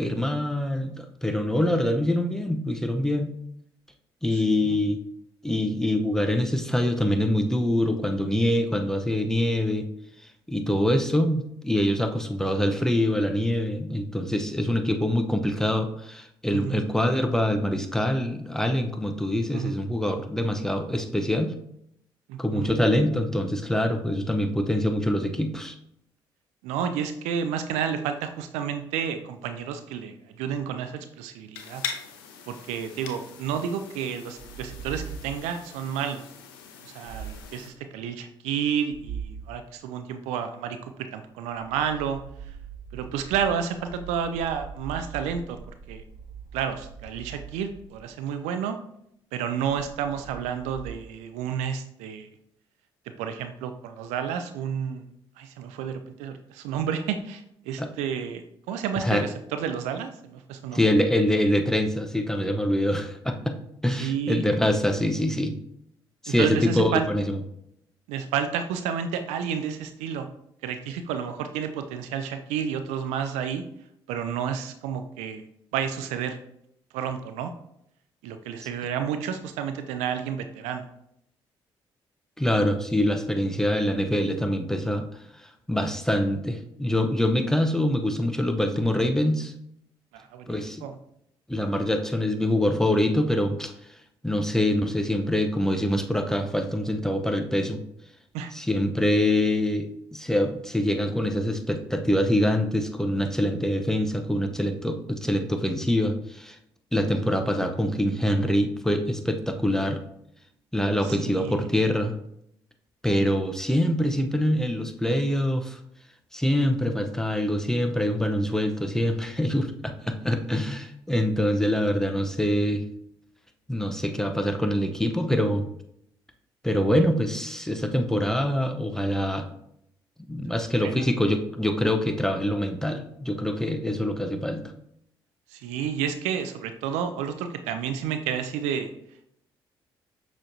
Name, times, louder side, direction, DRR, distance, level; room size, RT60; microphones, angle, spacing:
voice 1, 0.0-3.3 4.2-5.0 5.4-9.9 10.5-21.5 22.4-25.8 57.8-57.9 59.0-59.2 60.7-63.4 63.8-65.6 66.2-67.4 82.4-85.1 85.4-89.5 90.5-90.8 91.5-93.7 94.2-97.8 98.5-106.6 106.9-110.0 110.7-112.2 113.0-115.8 116.3-122.8 123.7-125.7 126.6-129.5 130.3-134.6, left 1 dB, 5° left, 5 dB, 0.6 m, -25 dB
voice 2, 4.3-4.8 16.5-16.8 19.5-19.7 22.3-22.7 26.6-31.8 32.5-36.2 36.8-42.2 42.9-45.6 45.9-46.0 46.5-48.8 49.3-52.3 53.2-55.0 55.4-58.4 58.7-60.8 64.0-64.4 66.3-67.1 68.1-70.3 70.6-73.6 74.1-75.4 75.7-76.4 76.9-77.5 78.2-80.8 90.1-90.5 90.8-90.9 98.3-98.5 111.0-111.5 130.8-131.0 135.5-138.9, right 8 dB, 75° right, 8 dB, 0.4 m, -30 dB
sound 1, 31.5-37.7, left 7 dB, 85° left, 0.5 m, -41 dB
sound 2, 34.4-35.6 37.0-37.6 38.9-39.6 41.5-48.3 49.6-50.9, right 7 dB, 55° right, 1.2 m, -41 dB
6.3 x 3.0 x 2.6 m, 0.74 s
hypercardioid pair, 45°, 12 cm